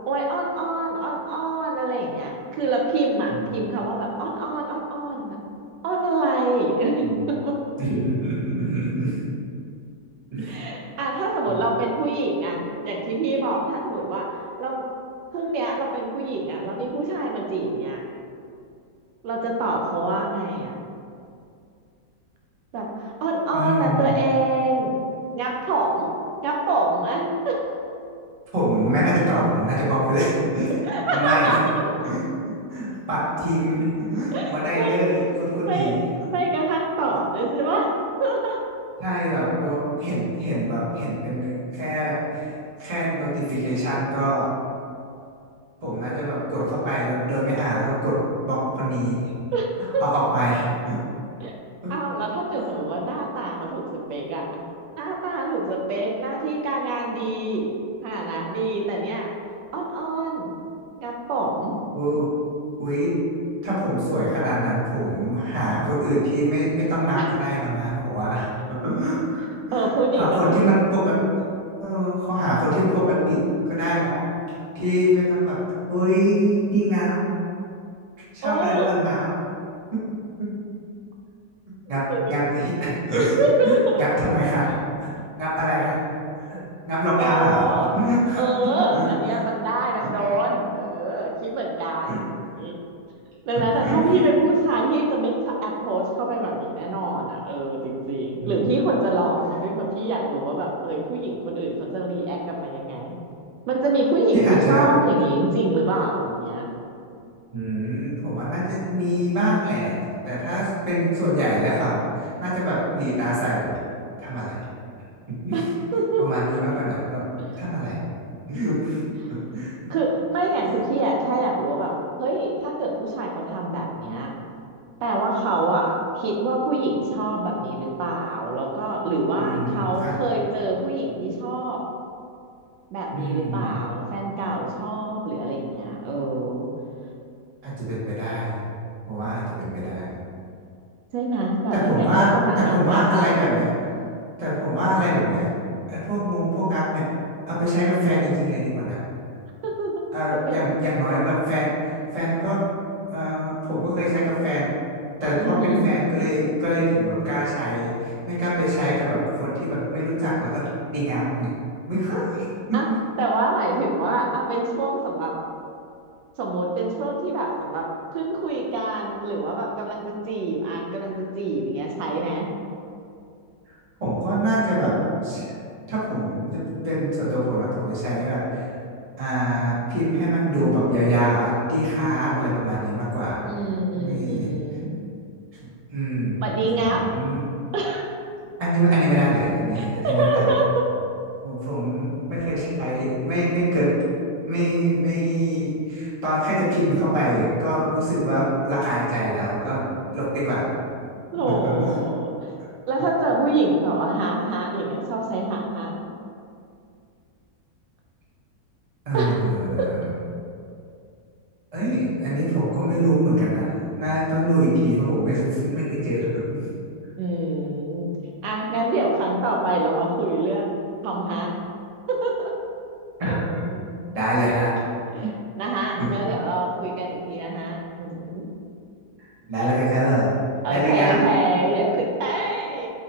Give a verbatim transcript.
โอ้ยอ้อนอ้อนอ้อนอ้อนอะไรอย่างเงี้ยคือเราพิมพ์อ่ะพิมพ์คำว่าแบบอ้อนอ้อนอ้อนอ้อนแบบอ้อนอะไรอ่ะถ้าสมมติเราเป็นผู้หญิงอ่ะอย่างที่พี่บอกถ้าสมมติว่าเราพรุ่งเนี้ยเราเป็นผู้หญิงอ่ะแล้วมีผู้ชายมาจีบเนี่ยเราจะตอบเขาว่าไงอ่ะแบบอ้อนอ้อนนะตัวเองงับผมงับผมอ่ะ ผมไม่น่าจะตอบผมน่าจะบล็อกไปเลยไม่ปัดทิ้งมาได้ไม่เลยคนคนไม่นี้ไม่กระทั่งตอบเลยใช่ปะ ใช่แบบโอ้เห็นเห็นแบบเห็นเป็นแค่แค่ notification ก็ผมน่าจะแบบกดเข้าไปแล้วโดยไม่อ่านแล้วก็กดบล็อกคนนี้เอาออกไปอ้าวแล้วถ้าเกิดสมมติว่าหน้าตาเขาถูกสเปกอะหน้าตาถูกสเปกหน้าที่การงานดีฐานะดีแต่เนี้ยอ้อนอ้อนกระป๋องโอ้อุ๊ยถ้าผมสวยขนาดนั้นผมหาคนอื่นที่ไม่ไม่ต้องนับก็ได้แล้วนะผมว่า เออพูดดีหาคนที่เนาะมันปกติเออเขาหาคนที่ปกติก็ได้เนาะที่ไม่ต้องแบบเฮ้ยดีนะชโอ้อบอะไรหรือเปล่านะงับงับนี่งับทำไมคะงับอะไรคะงับรองโอ้เท้าเหรอ เอออันเนี้ยมันได้มันโดนเออคิดเหมือนกันอย่างนี้ดังนั้นแต่ถ้าพี่เป็นผู้ชายพี่จะไม่ approach เข้าไปแบบนี้แน่นอนอ่ะเออจริงๆหรือพี่ควรจะลองนะด้วยความที่อยากรู้ว่าแบบเออผู้หญิงคนอื่นเขาจะรีแอคกลับมายังไง มันจะมีผู้หญิงที่ชที่อาจจะอบอย่างนี้จริงๆหรือเปล่าอย่างเงี้ยอืมผมว่าน่าจะมีบ้างแหละแต่ถ้าเป็นส่วนใหญ่แล้วครับน่าจะแบบหลีตาใส่แบบทำอะไรประมาณนี้มากกว่านะแบบทำอะไร คือไม่ไงคือพี่อะแค่อยากรู้ว่าแบบเฮ้ยถ้าเกิดผู้ชายเขาทำแบบเนี้ยแปลว่าเขาอะคิดว่าผู้หญิงชอบแบบนี้หรือเปล่าแล้วก็หรือว่าอืมเขาครับเคยเจอผู้หญิงที่ชอบแบบอืนี้หรือเปล่ามแฟนเก่าชอบหรืออะไรอย่างเงี้ยเอออาจจะเป็นไปได้ผมว่าอาจจะเป็นไปได้ใช่ไหมแบบไม่งั้นแต่ผมว่าก็ประมาณแต่ผมว่าอะงับงับไปไรแบบเนี้ยแต่ผมว่าอะไรแบบเนี้ยไอ้พวกงงพวกงับเนี่ยเอาไปใช้กับแฟนจริงๆเลยดีกว่านะ เอ่อก็เป็นอย่างอย่างน้อยแบบแฟนแฟนก็เอ่อผมก็เคยใช้กับแฟนแต่เพราะเป็นอือหือแฟนก็เลยก็เลยถึงแบบกล้าใช้ไม่กล้าไปใช้กับแบบคนที่แบบไม่รู้จักแล้วก็ดีงามเนี่ยไม่เคยอ่ะแต่ว่าหมายถึงว่าอ่ะเป็นช่วงสำหรับ สมมติเป็นช่วงที่แบบสำหรับเพิ่งคุยกันหรือว่าแบบกำลังจะจีบอ่ะกำลังจะจีบอย่างเงี้ยใช้ไหมผมก็น่าจะแบบถ้าผมจะเป็นส่วนตัวผมนะผมจะใช้แบบอ่าพิมพ์ให้มันดูแบบยาวๆอะดีครับอะไรประมาณนี้มากกว่าอืมอืมนี่อืมอืมสวัสดีงับ ผมอันนี้อันนี้ไม่ได้เลยอันนี้อันนี้ไม่ได้เลย ผมผมไม่เคยใช้ไม่ไม่เกิดไม่ไม่ตอนแค่จะพิมพ์เข้าไปก็รู้สึกว่าละอายใจแล้วก็ลบดีกว่าโหแล้วถ้าเจอผู้หญิงแบบว่าฮาร์ดฮาร์ดอย่างเงี้ยชอบใช้ฮาร์ดฮาร์ดเออเอ้ยอันนี้ผมก็ไม่รู้เหมือนกันนะน่าต้องดูอีกทีเพราะผมไม่ไม่เคยเจออืมอ่ะงั้นเดี๋ยวครั้งต่อไปเรามาคุยเรื่องทอมฮาร์ดได้เลยฮะนะฮะแล้วเดี๋ยวเราคุยกันอีกทีนะฮะอืมได้เลยครับโอได้เคโอเคเลยครับเดี๋ยวขึ้นเอ้ย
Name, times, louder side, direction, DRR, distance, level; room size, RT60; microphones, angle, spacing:
voice 1, 0.1-5.4 5.8-7.6 10.4-14.9 15.3-18.0 19.2-20.7 22.7-25.0 25.3-26.1 26.4-27.6 30.8-31.9 34.3-35.0 35.6-36.0 36.3-37.9 38.2-38.6 49.5-49.7 49.9-50.0 51.4-51.5 51.9-54.6 54.9-57.7 58.0-59.3 59.7-60.5 61.0-61.8 67.2-67.3 69.7-70.7 78.4-78.9 82.1-82.4 83.1-84.0 87.2-87.9 88.4-92.3 92.5-92.8 93.5-103.1 103.7-106.7 115.5-116.4 117.4-117.6 119.9-121.9 122.2-124.3 125.0-131.8 132.9-136.7 141.1-143.4 149.6-150.0 150.5-150.6 155.4-155.9 162.7-162.9 163.2-165.3 166.4-167.9 168.1-172.5 183.5-184.9 186.4-187.1 187.7-188.0 189.7-190.9 201.3-202.3 202.9-205.9 209.1-209.4 209.8-209.9 217.2-218.1 218.4-220.8 221.0-221.5 222.1-222.5 225.1-228.5 230.6-232.9, right 2 dB, 85° right, 0 dB, 1.2 m, -25 dB
voice 2, 7.8-9.3 10.3-10.5 11.5-11.6 23.5-24.1 28.5-30.7 31.1-31.6 32.0-32.2 32.7-35.9 36.2-36.3 37.1-37.2 39.0-44.4 45.8-48.2 48.4-49.3 50.0-51.0 51.8-51.9 52.6-52.7 61.9-62.3 62.8-63.1 63.6-68.5 68.8-69.9 70.1-71.2 71.8-75.6 75.9-77.2 78.3-79.3 79.9-80.0 80.4-80.5 81.9-83.3 83.6-85.1 85.4-85.9 86.4-86.6 86.9-87.6 87.9-88.4 88.9-89.0 90.0-90.1 92.0-92.2 93.5-94.2 98.4-98.7 104.3-104.8 107.5-109.9 110.2-113.7 114.2-114.6 115.3-115.5 116.2-117.2 117.6-118.0 118.5-119.0 119.3-119.9 129.4-130.1 133.1-133.8 137.6-138.6 139.1-140.2 141.7-143.7 144.4-145.5 145.9-147.0 147.5-149.0 150.1-152.6 153.1-154.7 155.2-161.5 161.9-163.0 174.0-174.9 175.2-175.5 175.9-178.7 179.2-183.5 183.9-184.5 185.9-186.4 186.7-187.4 188.6-190.5 191.4-194.0 194.5-199.8 200.1-200.7 201.4-201.9 209.1-210.0 211.7-216.7 223.2-223.7 224.1-224.7 225.2-225.3 225.9-226.1 229.5-230.4 230.7-231.2, right 1 dB, 25° right, -9 dB, 0.9 m, -24 dB
4.2 x 2.8 x 2.7 m, 2.4 s
omnidirectional pair, 1.9 m